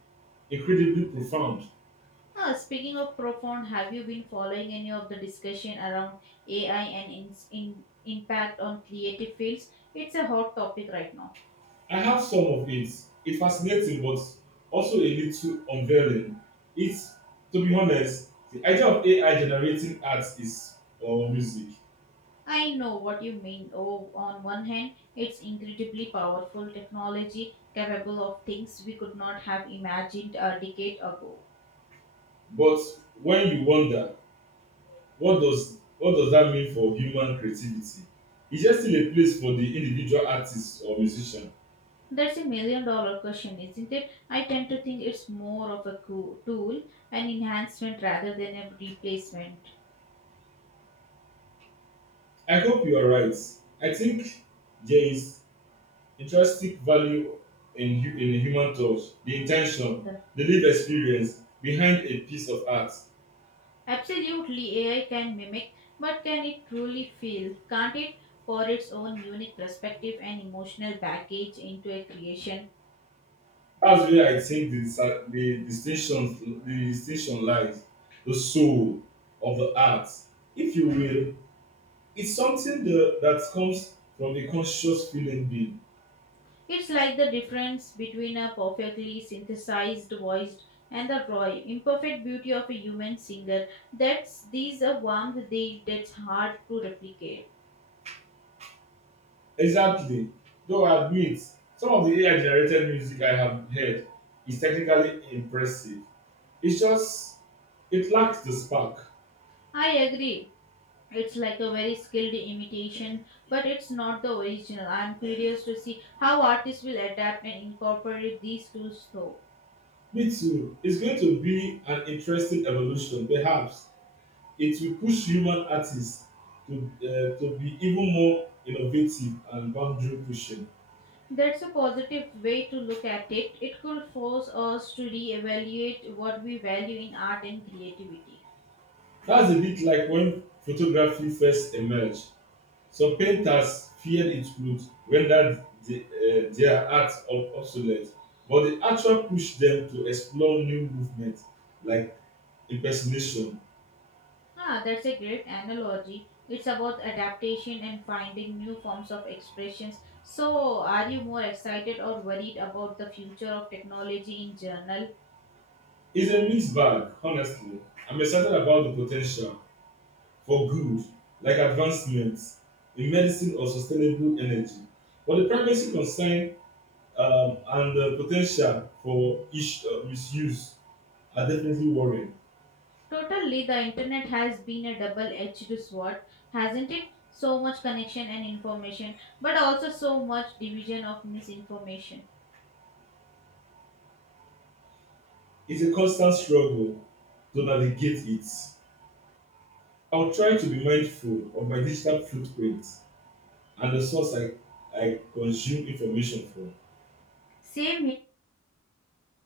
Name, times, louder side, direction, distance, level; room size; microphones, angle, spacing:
voice 1, 0.5-1.7 11.9-13.0 13.3-14.3 14.7-16.4 16.8-17.1 17.5-18.2 18.5-20.6 21.0-21.7 32.5-32.9 33.2-34.1 35.2-35.7 36.0-37.9 38.5-41.5 52.5-53.5 53.8-54.3 54.8-55.3 56.2-57.4 57.7-60.1 60.4-61.3 61.6-62.9 73.8-77.8 78.3-79.0 79.4-80.1 80.6-81.3 82.2-83.9 84.2-85.8 98.1-98.2 99.6-100.3 100.7-101.4 101.8-104.0 104.5-106.0 106.6-107.3 107.9-108.9 120.1-123.7 124.6-126.1 126.7-128.4 128.7-130.7 139.3-140.4 140.7-142.2 143.0-148.1 148.5-151.3 151.8-152.1 152.7-153.5 166.1-169.6 170.5-171.0 171.4-172.4 173.0-174.9 175.3-176.5 177.2-180.6 181.4-182.3 195.7-197.0 197.5-198.7 200.1-202.8 203.8-204.5 204.9-206.7, right 2 dB, 30° right, 1.0 m, -24 dB
voice 2, 2.3-9.6 9.9-11.3 22.5-24.9 25.2-27.5 27.7-31.4 34.9-35.0 42.1-46.8 47.1-49.6 60.1-60.2 63.9-68.1 68.5-72.6 78.1-78.2 86.7-90.5 90.9-96.9 97.2-97.4 109.7-110.4 111.1-119.3 131.3-138.4 154.6-156.2 156.5-159.9 160.2-165.1 183.1-186.1 186.5-187.0 187.3-192.2 207.7-208.1, left 1 dB, 45° left, 1.8 m, -31 dB
8.0 x 6.3 x 2.8 m
head